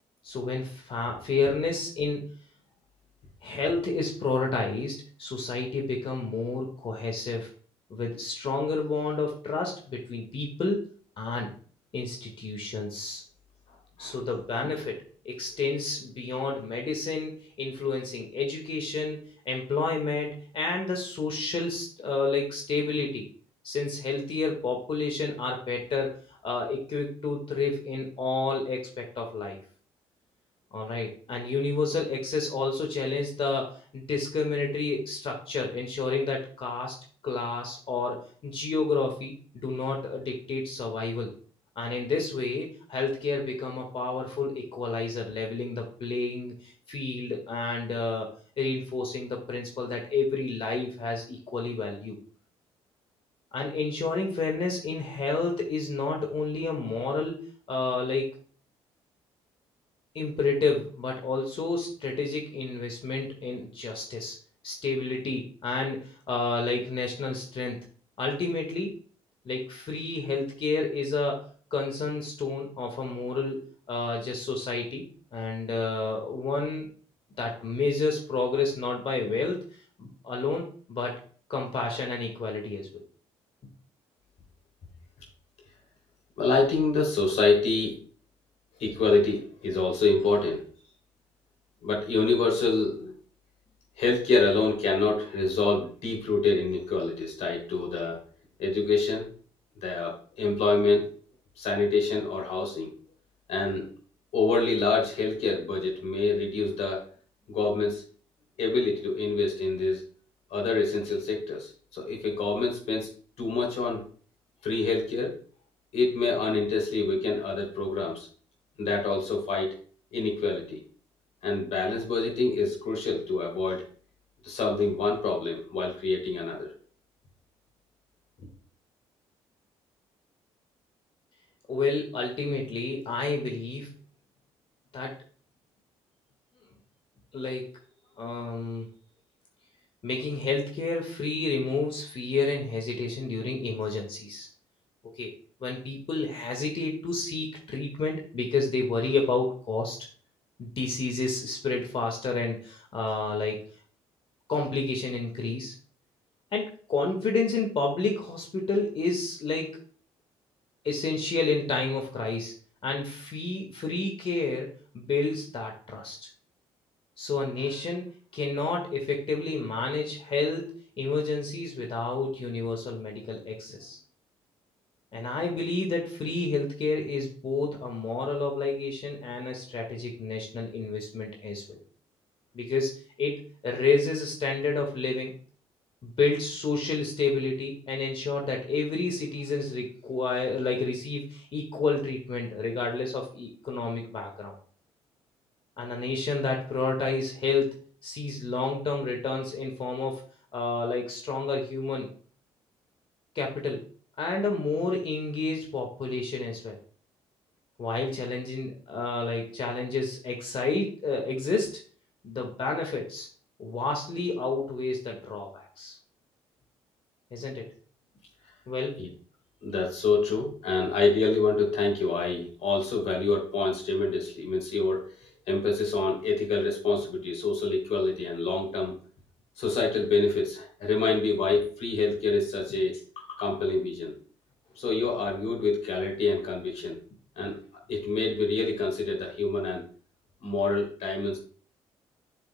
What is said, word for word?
So when fa- fairness in health is prioritized, society become more cohesive with stronger bond of trust between people and institutions. So the benefit extends beyond medicine, influencing education, employment, and the social st- uh, like stability, since healthier population are better uh, equipped to thrive in all aspect of life. All right, and universal access also challenge the discriminatory structure, ensuring that caste, class, or geography do not uh, dictate survival. And in this way, healthcare become a powerful equalizer, leveling the playing field and uh, reinforcing the principle that every life has equally value. And ensuring fairness in health is not only a moral uh, like imperative, but also strategic investment in justice, stability, and uh, like national strength. Ultimately, like free healthcare is a concern stone of a moral uh, just society, and uh, one that measures progress not by wealth alone, but compassion and equality as well. Well, I think the society equality is also important, but universal healthcare alone cannot resolve deep rooted inequalities tied to the education, the employment, sanitation, or housing. An overly large healthcare budget may reduce the government's ability to invest in these other essential sectors. So, if a government spends too much on free healthcare, it may unintentionally weaken other programs that also fight inequality. And balanced budgeting is crucial to avoid solving one problem while creating another. Well, ultimately, I believe that like um making healthcare free removes fear and hesitation during emergencies. Okay, when people hesitate to seek treatment because they worry about cost, diseases spread faster, and uh, like complication increase. And confidence in public hospital is like essential in time of crisis, and fee, free care builds that trust. So a nation cannot effectively manage health emergencies without universal medical access. And I believe that free healthcare is both a moral obligation and a strategic national investment as well, because it raises a standard of living, builds social stability, and ensure that every citizens require like receive equal treatment regardless of economic background. And a nation that prioritizes health sees long-term returns in form of uh, like stronger human capital and a more engaged population as well. While challenging uh, like challenges excite, uh, exist, the benefits vastly outweighs the drawbacks, isn't it? Well, Yeah, that's so true. And I really want to thank you. I also value your points tremendously. Means your emphasis on ethical responsibility, social equality, and long-term societal benefits remind me why free healthcare is such a compelling vision. So you argued with clarity and conviction, and it made me really consider the human and moral dimensions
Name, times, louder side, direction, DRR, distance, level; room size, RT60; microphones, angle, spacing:
voice 1, 0.2-2.3 3.4-7.5 7.9-10.8 11.2-11.5 11.9-13.2 14.0-23.3 23.6-29.6 30.7-37.0 37.2-39.3 39.6-41.3 41.8-48.3 48.6-52.2 53.5-58.4 60.2-64.4 64.6-67.8 68.2-68.9 69.5-75.0 75.3-76.9 77.4-79.6 80.0-81.2 81.5-83.0 131.7-134.0 134.9-135.1 137.3-137.7 138.2-138.9 140.0-144.5 145.0-145.3 145.6-150.0 150.6-153.6 154.5-155.7 156.5-159.8 160.8-162.5 162.8-166.2 167.2-168.1 168.3-174.0 175.1-181.8 182.5-185.3 186.0-194.5 195.8-197.8 198.0-200.2 200.5-202.1 203.4-203.8 204.2-206.8 207.8-211.8 212.2-213.3 213.6-216.0 217.3-217.7 218.7-219.0, left 4 dB, 50° left, 2 dB, 1.7 m, -30 dB
voice 2, 86.4-87.9 88.8-90.6 91.8-93.1 94.0-98.2 98.6-99.3 99.8-101.0 101.6-102.9 103.5-103.9 104.3-107.0 107.5-108.0 108.6-110.0 110.5-113.1 113.4-114.0 114.6-115.3 115.9-118.3 118.8-119.7 120.1-120.8 121.4-123.8 124.4-126.7 219.0-219.1 219.6-225.0 225.5-228.9 229.6-234.1 234.8-237.0 237.4-237.6 237.9-239.8 240.4-241.4, left 3 dB, 70° left, 1 dB, 2.9 m, -26 dB
8.1 x 6.7 x 2.2 m, 0.43 s
supercardioid pair, 65°, 12 cm